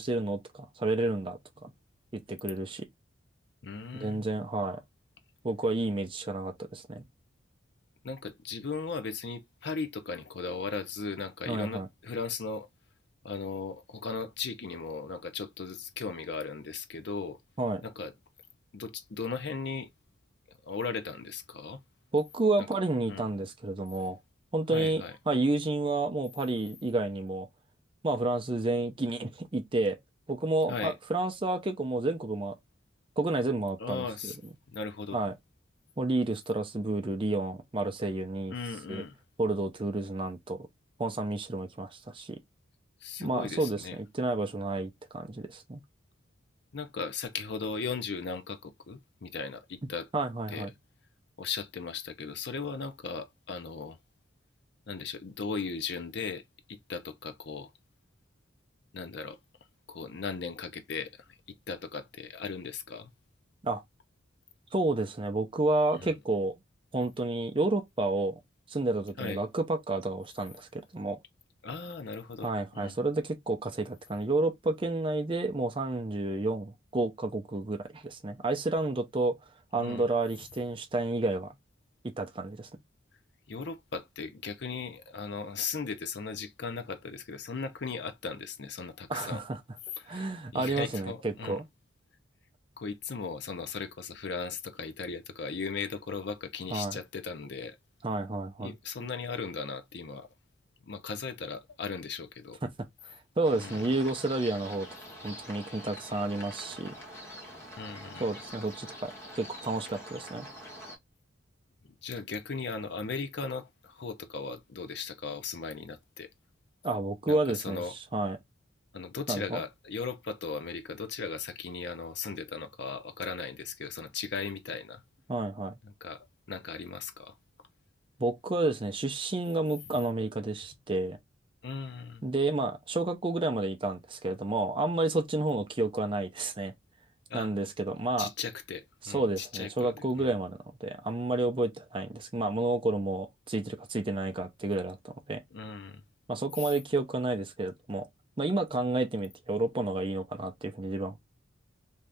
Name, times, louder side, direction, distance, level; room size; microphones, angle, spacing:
voice 1, 0.0-1.7 2.1-2.8 3.9-4.8 5.4-7.0 11.5-11.9 17.6-17.8 22.1-24.2 24.5-27.5 28.0-30.0 30.3-32.5 33.2-34.3 35.1-35.3 36.0-38.5 38.9-39.0 39.4-40.7 41.0-42.4 43.2-45.8 50.1-50.7 63.6-63.8 64.7-66.5 66.9-68.4 68.7-71.2 72.4-79.4 79.7-81.5 82.2-82.7 89.1-89.6 90.1-91.7 96.7-97.0 98.0-98.7 102.6-102.7 103.0-104.9 105.2-106.9 108.2-109.1 109.4-110.5 116.8-118.4 119.3-119.6 125.3-125.7 128.2-131.2 132.2-136.7 137.3-138.3 139.0-145.4 146.3-148.1 148.4-151.2, right 2 dB, 25° right, 0.5 m, -30 dB
voice 2, 3.6-4.2 8.0-12.7 13.2-17.4 17.8-18.1 18.7-19.9 20.7-21.8 23.1-23.2 24.7-25.1 30.7-31.0 33.8-34.4 34.7-35.2 38.5-39.2 43.0-44.0 46.7-50.1 50.5-50.7 51.4-54.0 54.9-56.4 56.7-57.7 58.9-59.4 59.9-63.1 66.0-66.1 69.2-69.4 71.6-73.0 79.7-80.0 83.5-89.4 90.0-91.6 92.8-97.8 98.6-100.3 100.8-102.6 103.6-103.9 107.8-108.3 111.8-116.3 117.3-117.9 118.9-125.0 125.8-127.3 131.6-132.2 137.3-137.5 138.2-140.3 145.5-146.0 146.6-146.7, left 5 dB, 55° left, 0.5 m, -37 dB
sound 1, 103.4-111.0, equal, 15° left, 0.8 m, -45 dB
2.7 x 2.4 x 3.3 m
head